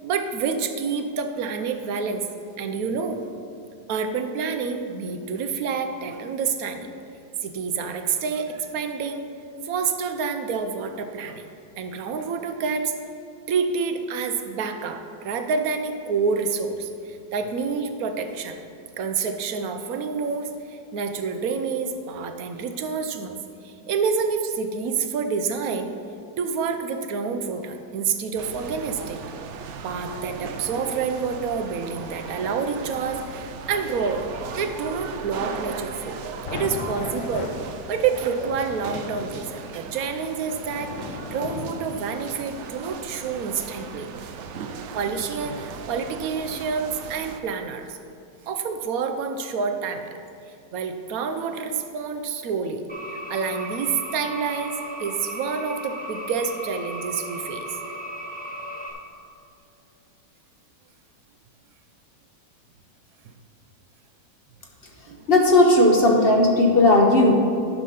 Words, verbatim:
but which keep the planet balanced. And you know, urban planning need to reflect that understanding. Cities are exta- expanding faster than their water planning, and groundwater gets treated as backup rather than a core resource that needs protection. Construction often ignores natural drainage, path, and recharge zones. Imagine if cities were designed to work with groundwater instead of against it. Parks that absorb rainwater, buildings that allow recharge, and roads that do not block natural flow. It is possible, but it requires long-term vision. The challenge is that groundwater benefits do not show instantly. Politician- Politicians and planners often work on short timelines, while groundwater responds slowly. Aligning these timelines is one of the biggest challenges we face. That's so true. Sometimes people argue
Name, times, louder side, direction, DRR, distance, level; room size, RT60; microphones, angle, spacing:
voice 1, 0.0-2.2 2.6-3.2 3.9-6.9 7.4-9.2 9.6-11.4 11.8-12.9 13.5-18.6 19.0-23.3 23.6-25.9 26.4-29.2 29.8-36.2 36.5-44.1 44.9-48.0 48.5-50.2 50.7-52.8 53.3-57.7 63.2-63.3 65.1-65.3, right 5 dB, 60° right, 7 dB, 1.0 m, -28 dB
sound 1, 28.4-47.4, right 5 dB, 85° right, 0.6 m, -37 dB
sound 2, 36.0-42.3, left 5 dB, 70° left, 1.3 m, -37 dB
sound 3, 52.9-58.9, right 1 dB, 5° left, 1.2 m, -35 dB
voice 2, 65.3-67.3, left 2 dB, 40° left, 1 dB, 1.0 m, -16 dB
11.0 x 6.0 x 5.7 m, 2.5 s
omnidirectional pair, 2.0 m